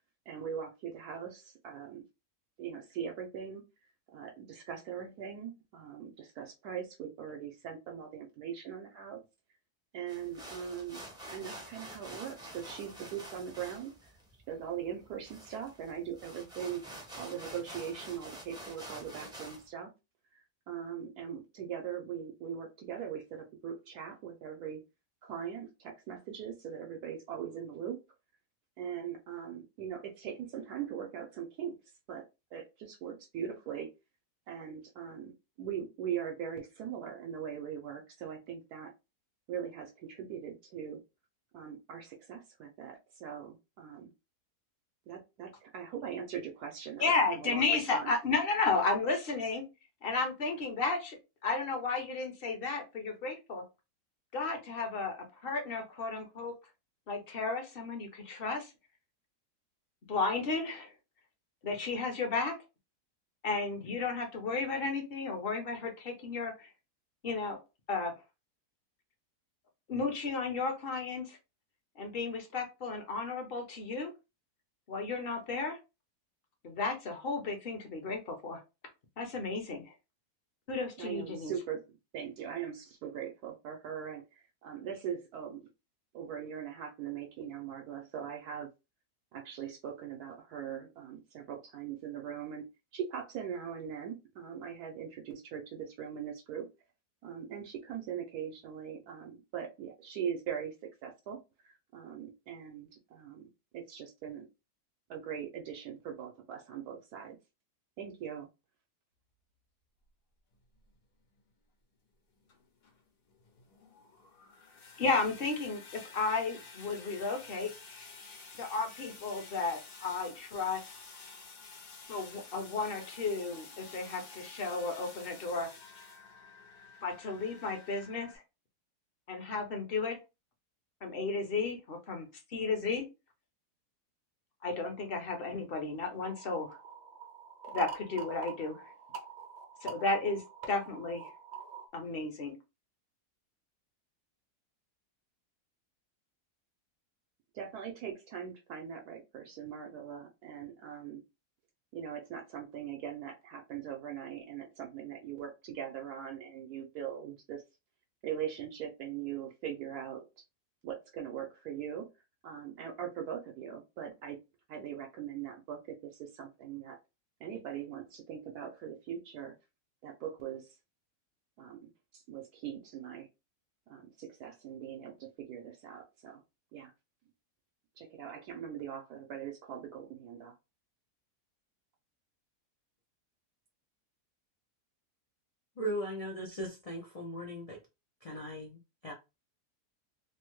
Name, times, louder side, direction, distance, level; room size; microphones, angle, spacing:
voice 1, 0.3-2.0 2.6-3.6 4.1-9.2 9.9-11.1 11.3-14.1 14.5-16.8 17.1-19.9 20.7-24.8 25.2-28.0 28.8-31.8 32.1-32.2 32.5-33.9 34.5-35.3 35.6-38.9 39.5-41.0 41.5-44.1 45.1-48.1 81.0-81.8 82.1-85.7 86.1-88.7 89.3-92.7 92.9-96.7 97.2-100.7 101.0-101.4 101.6-103.5 103.7-104.5 105.1-107.4 108.0-108.5 147.5-151.2 151.9-157.6 158.2-160.2 160.8-162.0 162.4-164.4 164.7-167.0 167.4-169.5 170.0-170.7 171.6-173.3 173.9-176.4 176.7-176.9 178.0-180.5, right 8 dB, 75° right, 1.1 m, -41 dB
sound 1, 10.1-19.7, right 1 dB, 5° right, 0.5 m, -48 dB
voice 2, 47.0-49.6 50.0-51.2 51.4-53.6 54.3-56.5 57.1-58.7 60.1-60.9 61.6-62.5 63.4-66.7 67.2-67.6 67.9-68.1 69.9-71.4 72.0-74.1 74.9-75.8 76.6-78.6 79.2-79.8 80.7-81.5 115.0-117.7 118.6-120.9 122.1-125.7 127.0-128.4 129.3-130.2 131.0-133.0 134.6-136.8 137.7-138.9 139.8-141.3 141.9-142.5, left 3 dB, 50° left, 0.8 m, -33 dB
sound 2, 110.6-110.7 111.4-111.5 112.4-128.4, left 4 dB, 90° left, 1.4 m, -51 dB
Sticks EQ, 136.2-141.9, right 6 dB, 60° right, 0.8 m, -46 dB
voice 3, 185.8-187.8 188.2-189.1, right 1 dB, 65° left, 0.3 m, -38 dB
3.2 x 2.1 x 3.0 m
omnidirectional pair, 1.7 m